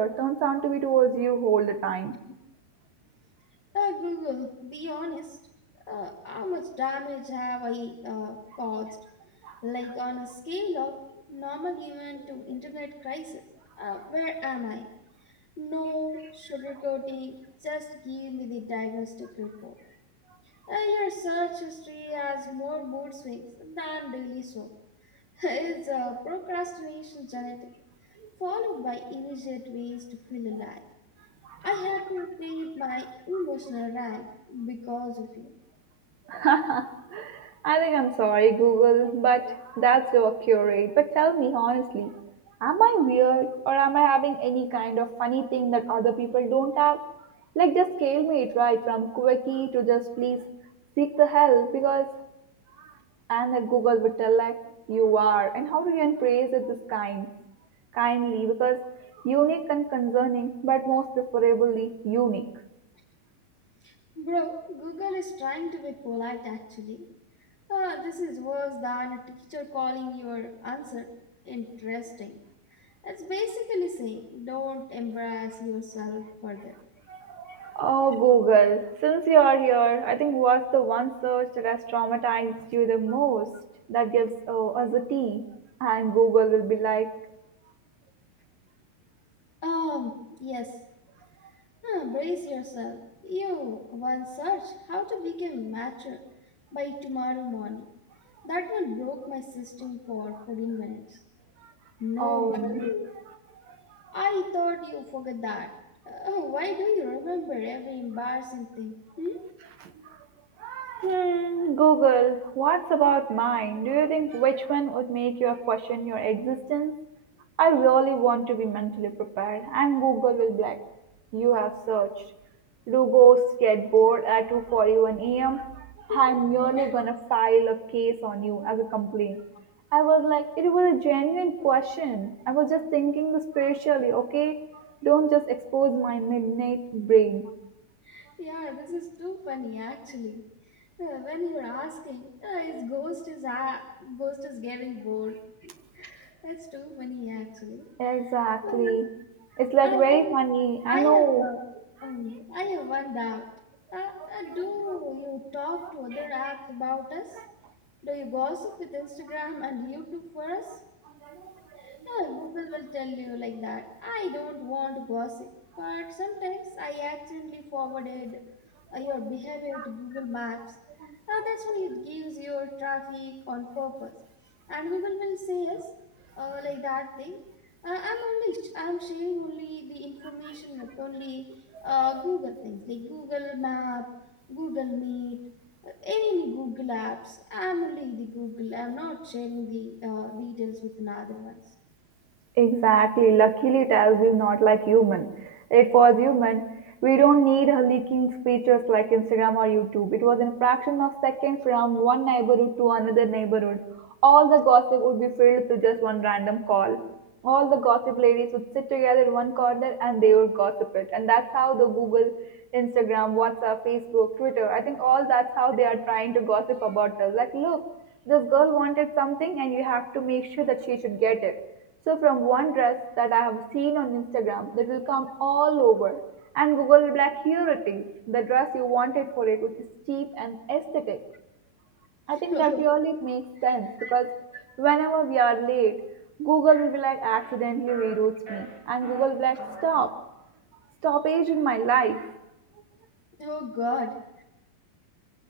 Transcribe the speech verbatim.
turns out to be towards you all the time. I will uh, be honest. Uh, how much damage have I uh, caused? Like on a scale of normal event to internet crisis, uh, where am I? No sugarcoating, just give me the diagnostic report. Uh, your search history has more mood swings than daily soap. It's a procrastination genetic, followed by immediate ways to feel alive. I had to create my emotional rank because of you. I think I'm sorry, Google, but that's your accurate. But tell me honestly, am I weird or am I having any kind of funny thing that other people don't have? Like just scale me it right from quirky to just please seek the help because and that Google would tell like you are and how do you praise it this kind kindly because unique and concerning but most preferably unique. Bro, Google is trying to be polite actually. Uh, this is worse than a teacher calling your answer interesting. It's basically saying don't embarrass yourself further. Oh, Google, since you are here, I think what's the one search that has traumatized you the most that gives uh, us a T? And Google will be like, Um, yes. Ah, brace yourself. You once searched how to become mature by tomorrow morning. That one broke my system for fourteen minutes. No way. oh, I thought you forgot that. Uh, why do you remember every embarrassing thing? Hmm? hmm, Google, what's about mine? Do you think which one would make you question your existence? I really want to be mentally prepared. And Google will be like, you have searched. Do ghosts get bored at two forty-one a m? I'm merely gonna file a case on you as a complaint. I was like, it was a genuine question. I was just thinking this spiritually, okay? Don't just expose my midnight brain. Yeah, this is too funny actually. Uh, when you're asking, uh, is ghost is a ghost is getting bored. That's too funny actually. Exactly. Um, It's like I very funny. I I have know. uh, um, I have one doubt. Uh, uh, do you talk to other apps about us? Do you gossip with Instagram and YouTube for us? Yeah, Google will tell you like that. I don't want to gossip, but sometimes I accidentally forwarded uh, your behavior to Google Maps. Uh, that's why it gives your traffic on purpose. And Google will say yes, uh, like that thing. Uh, I'm only I'm sharing only the information with only uh, Google things like Google Map, Google Meet, uh, any Google apps. I'm only the Google. I'm not sharing the uh, details with another ones. Exactly. Luckily, it has you not like human. It was human. We don't need a leaking features like Instagram or YouTube. It was in a fraction of second from one neighborhood to another neighborhood. All the gossip would be filled to just one random call. All the gossip ladies would sit together in one corner and they would gossip it. And that's how the Google, Instagram, WhatsApp, Facebook, Twitter, I think all that's how they are trying to gossip about us. Like, look, this girl wanted something and you have to make sure that she should get it. So from one dress that I have seen on Instagram, that will come all over. And Google will be like, here it is. The dress you wanted for it, which is cheap and aesthetic. I think that really makes sense because whenever we are late, Google will be like accidentally reroutes me. And Google will be like, stop. Stop aging my life. Oh God.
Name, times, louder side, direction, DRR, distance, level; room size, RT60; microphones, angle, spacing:
voice 1, 0.0-2.1 9.4-9.6 31.5-31.6 36.3-42.1 42.6-47.0 47.6-50.4 51.0-52.1 52.8-52.9 53.3-54.5 54.9-57.3 57.9-58.8 59.2-62.4 77.1-83.5 83.9-85.4 85.8-87.1 102.2-102.8 109.8-109.9 110.6-116.9 117.6-120.8 121.3-122.1 122.9-125.8 126.1-129.4 129.9-134.5 135.0-137.4 148.0-149.1 149.6-151.4 152.0-152.1 161.2-161.5 161.9-162.0 169.7-169.9 192.6-196.6 197.0-203.8 204.2-207.0 207.4-212.3 212.7-217.8 218.3-221.5 222.1-226.2 226.6-229.7 230.1-231.2 232.3-234.3 234.8-235.9 236.4-239.6 239.8-240.1 241.0-242.3, right 8 dB, 70° right, 9 dB, 2.6 m, -23 dB
voice 2, 3.7-5.4 5.9-9.0 9.6-13.4 13.8-14.9 15.6-17.3 17.6-20.0 20.7-24.7 25.4-27.6 28.4-30.8 31.6-35.5 44.8-44.9 63.8-67.0 67.7-71.1 71.4-72.4 72.7-76.7 77.1-77.2 77.5-77.8 89.6-90.1 90.4-90.8 91.8-93.0 93.2-96.2 96.7-97.8 98.4-101.2 102.0-103.1 104.1-105.7 106.1-109.4 126.1-126.3 126.7-127.0 134.7-134.8 138.0-140.4 140.7-147.9 148.2-148.3 148.6-149.0 149.8-150.3 150.9-151.6 152.0-153.5 153.9-157.3 158.0-160.7 161.7-165.5 165.8-168.4 168.9-170.6 171.3-174.1 174.7-175.8 176.4-177.4 177.8-181.4 181.8-184.1 184.5-185.4 185.8-191.6 232.3-232.9 233.7-234.1 243.4-244.4, left 4 dB, 55° left, 3 dB, 1.3 m, -33 dB
sound 1, 236.7-236.8 237.3-237.6 237.9-238.2 238.5-239.2 239.6-240.0, right 1 dB, 35° right, 6.7 m, -40 dB
25.5 x 16.5 x 7.3 m, 0.88 s
omnidirectional pair, 4.5 m